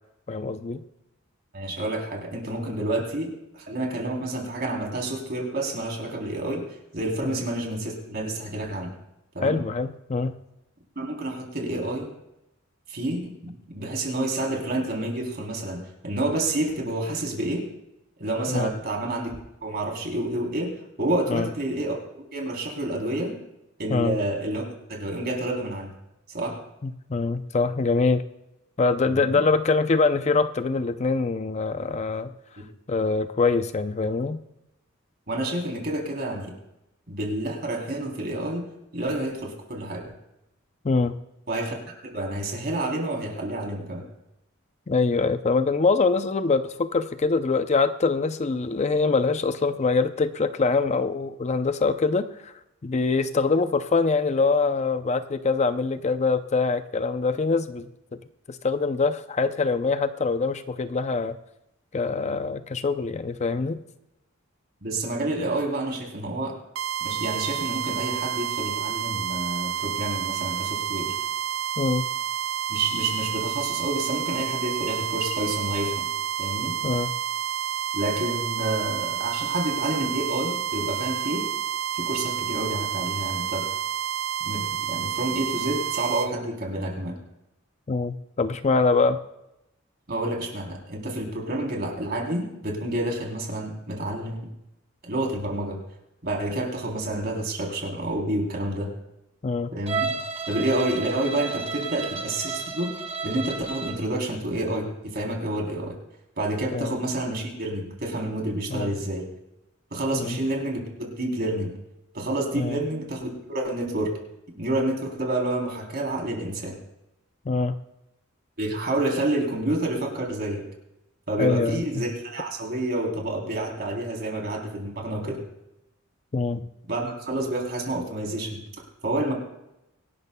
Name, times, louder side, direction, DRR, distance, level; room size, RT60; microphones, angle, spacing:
voice 1, 0.3-0.8 9.4-10.3 18.5-18.7 21.3-21.5 23.9-24.2 26.8-28.2 28.8-32.3 32.9-34.4 40.8-41.1 44.9-52.5 52.8-58.2 58.5-61.4 61.9-63.8 71.8-72.1 76.8-77.1 87.9-89.2 99.4-99.7 106.7-106.9 108.7-108.9 110.1-110.4 112.6-112.8 117.5-117.8 121.4-122.0 126.3-126.6, left 4 dB, 35° left, 10 dB, 0.5 m, -24 dB
voice 2, 1.5-6.6 6.9-8.9 9.3-9.6 10.9-12.1 12.9-17.7 18.2-19.3 19.6-23.4 23.8-24.6 24.9-25.9 26.3-26.6 29.1-29.4 35.3-36.5 37.1-38.7 38.9-40.0 41.5-41.7 42.0-44.0 64.8-66.5 67.0-71.2 72.7-76.1 76.4-76.7 77.9-81.5 82.0-83.7 84.4-87.2 90.1-94.5 95.0-95.8 96.2-98.9 99.7-100.1 100.5-102.9 103.2-105.9 106.4-109.3 109.9-111.7 112.1-114.2 114.6-116.7 118.6-120.6 121.3-125.4 126.9-129.3, right 1 dB, 50° right, 0 dB, 3.4 m, -29 dB
sound 1, 66.8-86.3, right 9 dB, 75° right, 0.4 m, -29 dB
Bowed string instrument, 99.9-104.1, right 4 dB, 30° right, 1.2 m, -32 dB
25.0 x 12.0 x 2.3 m, 0.87 s
head